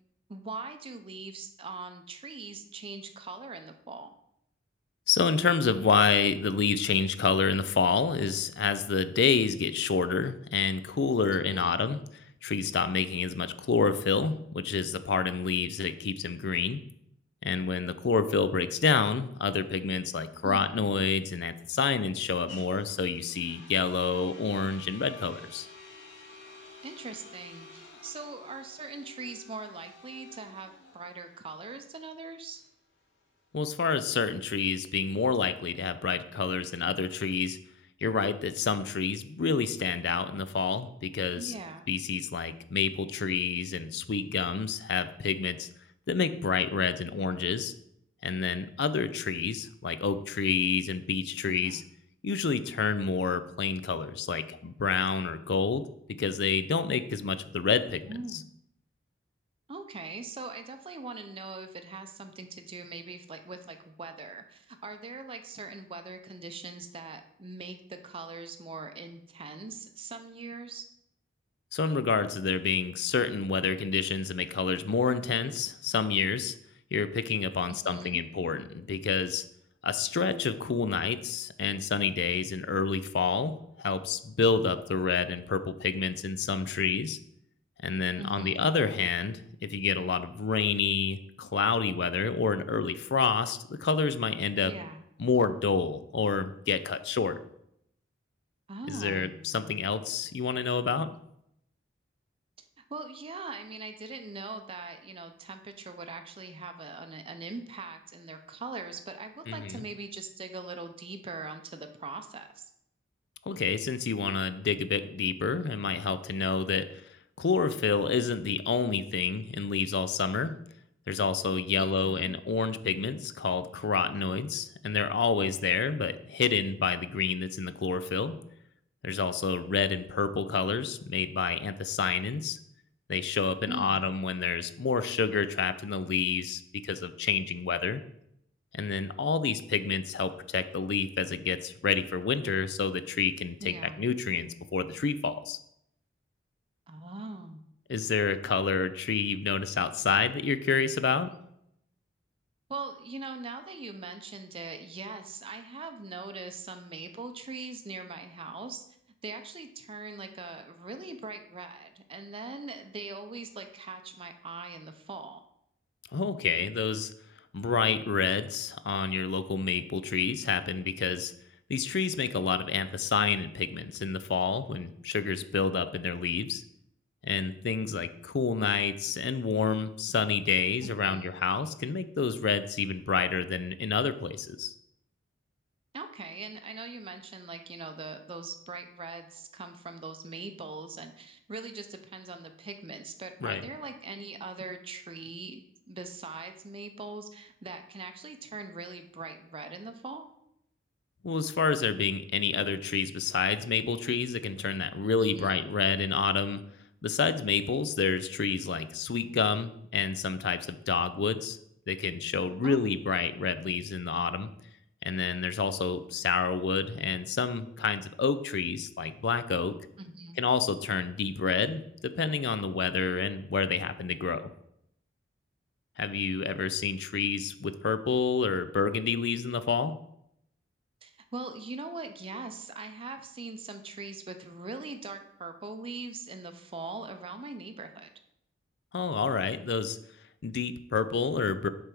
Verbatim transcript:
Why do leaves on trees change color in the fall? So, in terms of why the leaves change color in the fall, is as the days get shorter and cooler in autumn, trees stop making as much chlorophyll, which is the part in leaves that keeps them green. And when the chlorophyll breaks down, other pigments like Hmm. carotenoids and anthocyanins show up more, so you see yellow, orange, and red colors. Interesting. So, are certain trees more likely to have brighter colors than others? Well, as far as certain trees being more likely to have bright colors than other trees, you're right that some trees really stand out in the fall because Yeah. species like maple trees and sweet gums have pigments that make bright reds and oranges. And then other trees, like oak trees and beech trees, Hmm. usually turn more plain colors like brown or gold because they don't make as much of the red pigments. Mm. Okay, so I definitely want to know if it has something to do maybe if like with like weather. Are there like certain weather conditions that make the colors more intense some years? So, in regards to there being certain weather conditions that make colors more intense some years, you're picking up on something Hmm. important because a stretch of cool nights and sunny days in early fall helps build up the red and purple pigments in some trees. And then, on the Hmm. other hand, if you get a lot of rainy, cloudy weather or an early frost, the colors might end up Yeah. more dull or get cut short. Is Oh. there something else you want to know about? Well, yeah, I mean, I didn't know that, you know, temperature would actually have a, an, an impact in their colors, but I would like to hmm maybe just dig a little deeper onto the process. Okay, since you want to dig a bit deeper, it might help to know that chlorophyll isn't the only thing in leaves all summer. There's also yellow Hmm. and orange pigments called carotenoids, and they're always there but hidden by the green that's in the chlorophyll. There's also red and purple colors made by anthocyanins. They show up in Mm. autumn when there's more sugar trapped in the leaves because of changing weather. And then all these pigments help protect the leaf as it gets ready for winter so the tree can take back Yeah. nutrients before the tree falls. Oh. Is there a color or tree you've noticed outside that you're curious about? Well, you know, now that you mentioned it, yes, I have noticed some maple trees near my house. They actually turn like a really bright red, and then they always like catch my eye in the fall. Okay, those bright reds on your local maple trees happen because these trees make a lot of anthocyanin pigments in the fall when sugars build up in their leaves. And things like cool nights and warm, sunny days around your Hmm. house can make those reds even brighter than in other places. Okay, and I know you mentioned like, you know, the those bright reds come from those maples and really just depends on the pigments, but are Right. there like any other tree besides maples that can actually turn really bright red in the fall? Well, as far as there being any other trees besides maple trees that can turn that really bright Hmm. red in autumn, besides maples, there's trees like sweet gum and some types of dogwoods that can show really Oh. bright red leaves in the autumn. And then there's also sourwood and some kinds of oak trees like black oak can Hmm. also turn deep red depending on the weather and where they happen to grow. Have you ever seen trees with purple or burgundy leaves in the fall? Well, you know what? Yes, I have seen some trees with really dark purple leaves in the fall around my neighborhood. Oh, all right. Those deep purple or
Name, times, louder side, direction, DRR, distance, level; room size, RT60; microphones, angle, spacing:
voice 1, 0.3-4.1 11.5-11.8 20.4-20.8 26.8-32.6 41.4-41.9 51.5-51.9 58.1-58.4 59.7-70.8 77.7-78.3 88.2-88.7 94.6-95.0 98.7-99.4 102.6-112.7 121.8-122.3 133.7-134.0 143.6-144.0 146.9-147.6 152.7-158.8 159.2-165.4 180.8-181.3 185.9-195.6 195.9-200.3 205.2-205.7 212.6-212.9 220.0-220.4 231.0-238.1, right 3 dB, 30° right, 8 dB, 0.6 m, -41 dB
voice 2, 5.1-12.0 12.4-16.8 17.4-25.7 33.5-37.6 38.0-41.5 41.9-45.7 46.1-47.7 48.2-51.8 52.2-55.8 56.1-58.0 58.3-58.4 71.7-76.5 76.9-79.4 79.8-83.5 83.8-87.2 87.8-94.7 95.2-97.4 98.9-101.1 109.5-109.8 113.5-116.9 117.4-120.5 121.1-128.4 129.0-132.6 133.1-138.0 138.7-145.6 147.9-151.3 166.1-167.1 167.5-171.3 171.7-176.6 177.2-184.7 193.4-193.6 201.2-206.6 207.0-211.6 211.9-214.5 215.0-219.7 220.4-224.4 226.0-229.9 238.9-240.0 240.4-241.7, left 5 dB, 65° left, 14 dB, 0.4 m, -28 dB
sound 1, 20.1-33.9, left 3 dB, 85° left, 1.7 m, -51 dB
7.8 x 3.4 x 5.9 m, 0.74 s
head